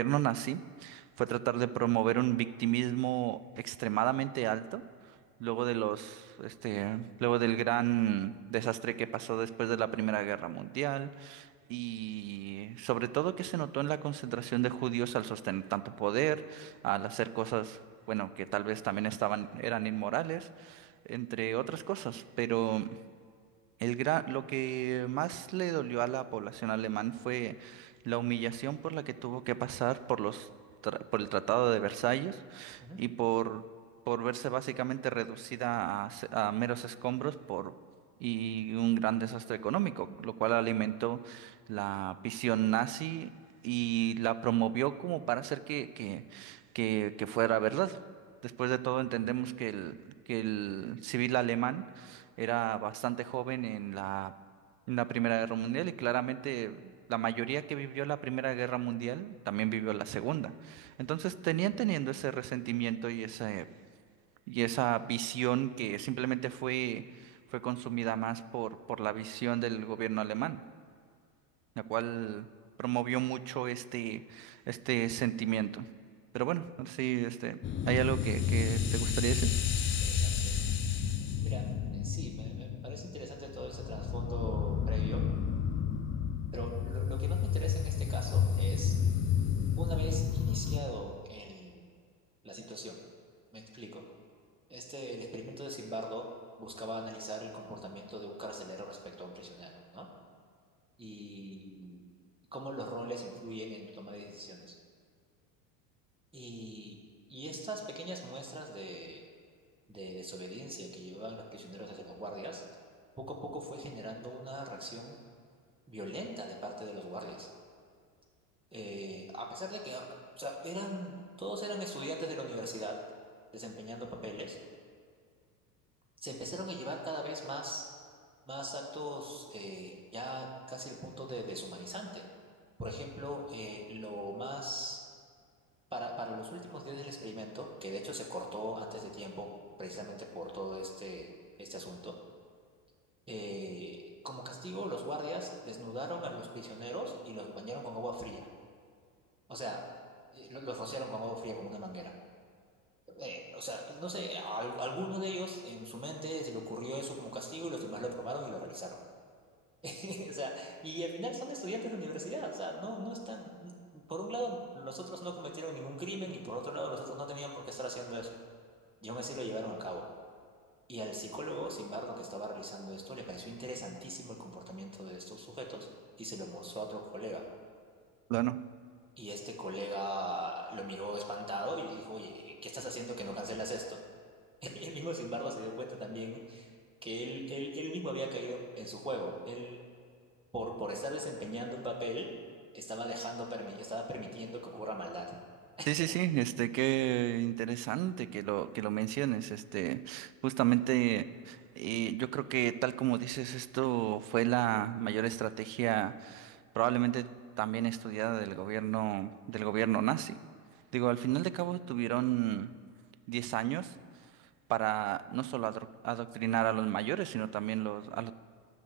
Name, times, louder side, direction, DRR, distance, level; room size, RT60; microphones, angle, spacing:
voice 1, 0.0-4.8 5.4-17.8 18.1-23.0 23.8-30.5 30.8-33.6 34.1-37.7 38.2-43.3 43.6-48.0 48.4-49.9 50.3-54.3 54.9-63.6 64.5-70.6 71.8-72.5 72.8-75.9 76.3-77.6 77.9-79.5 178.3-178.6 195.9-207.3 207.6-210.4 210.9-212.7 213.3-213.9 214.7-218.3, right 15 dB, 60° right, 16 dB, 0.5 m, -32 dB
sound 1, 77.6-90.8, left 8 dB, 25° left, 0.5 m, -31 dB
voice 2, 80.0-80.6 81.4-81.6 81.9-85.2 86.5-88.9 89.8-91.9 92.4-93.0 93.5-94.0 94.7-96.2 96.6-100.1 101.0-102.0 102.5-104.7 106.3-107.0 107.3-109.2 109.9-112.6 113.2-115.2 115.9-117.5 118.7-120.0 120.4-123.0 123.5-124.6 126.2-127.9 128.5-132.2 132.8-135.0 135.9-139.5 139.8-141.3 141.6-142.1 143.3-148.5 149.5-149.8 150.3-152.1 153.1-159.0 159.8-168.3 169.0-170.0 170.9-175.9 176.2-177.4 179.2-184.0 184.6-186.7 187.0-189.8 190.5-192.3 192.7-195.3 195.8-196.2, right 1 dB, 10° right, 1 dB, 1.5 m, -40 dB
7.5 x 6.0 x 7.7 m, 2.1 s
hypercardioid pair, 90°, 50 cm